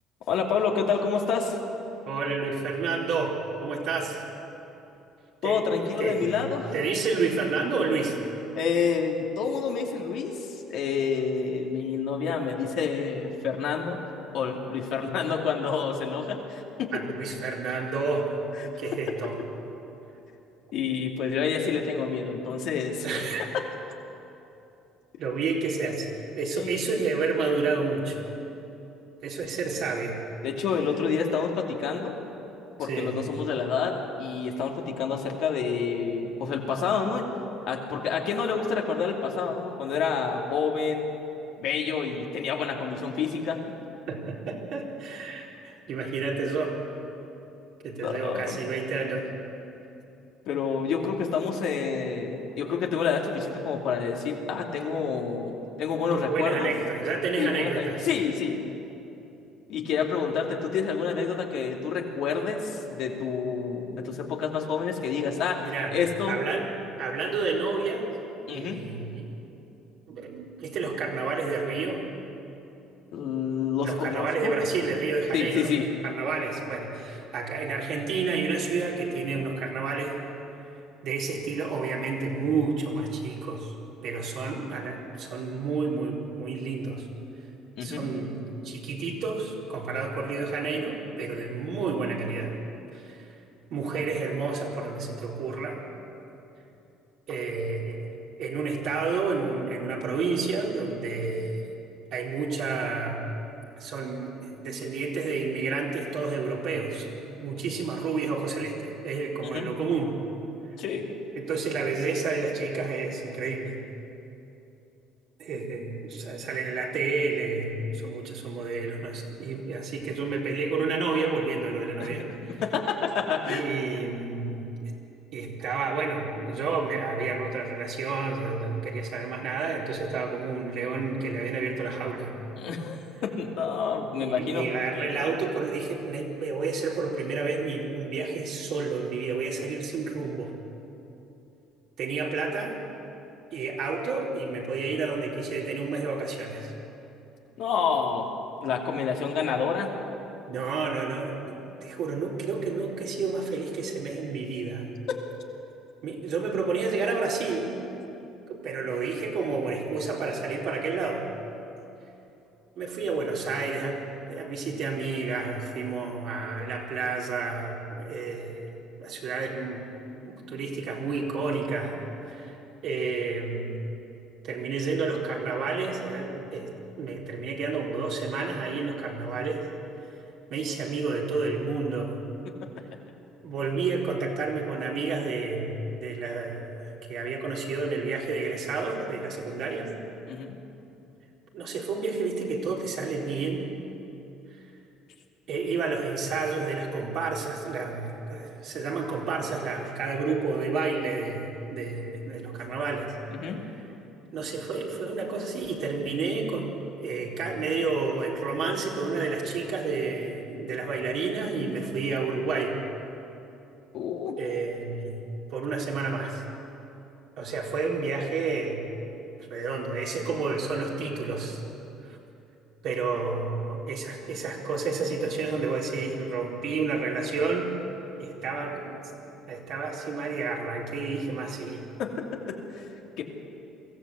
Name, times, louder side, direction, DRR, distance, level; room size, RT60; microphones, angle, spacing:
voice 1, 0.3-1.6 5.4-6.7 8.5-14.0 14.3-17.0 18.6-18.7 20.7-23.0 26.6-27.0 30.4-32.1 32.8-37.3 37.6-41.0 41.6-43.6 48.0-48.6 50.5-56.7 57.4-58.6 59.7-65.6 65.9-66.4 68.5-68.8 73.1-74.6 75.3-75.9 87.8-88.1 109.4-109.7 110.8-111.2 122.0-122.1 122.6-123.6 132.6-134.7 134.9-135.1 147.6-148.3 148.6-149.9 190.3-190.6 203.3-203.6 213.9-214.4 232.0-232.9 233.2-233.3, left 6 dB, 70° left, 1 dB, 2.7 m, -28 dB
voice 2, 2.1-4.2 5.4-6.4 6.7-8.2 16.9-18.3 18.8-19.3 23.0-23.5 25.2-26.1 26.3-28.2 29.2-30.2 32.9-33.2 44.1-46.8 47.8-49.3 56.1-58.1 65.6-66.0 66.3-66.7 67.0-68.1 68.5-69.3 70.1-72.0 73.8-75.7 76.0-80.2 81.0-83.7 84.0-87.1 87.8-92.5 92.9-93.3 93.7-95.8 97.3-98.1 98.4-101.7 102.1-103.3 103.8-110.2 111.4-113.8 115.4-122.2 123.5-124.9 125.3-132.4 134.2-140.5 142.0-142.8 143.5-146.7 150.5-154.9 156.0-157.8 158.5-161.3 162.8-164.0 164.3-168.7 169.0-172.6 172.8-173.8 174.4-176.7 177.0-179.6 180.5-182.2 183.4-190.0 191.5-193.7 194.5-194.6 195.5-203.1 204.3-206.7 207.0-212.8 214.4-215.2 215.5-216.4 217.4-218.9 219.5-221.6 222.0-222.2 222.8-227.7 228.2-229.0 229.5-231.8, right 4 dB, 65° right, -2 dB, 4.1 m, -30 dB
23.0 x 15.0 x 8.1 m, 2.9 s
supercardioid pair, 95°, 0 cm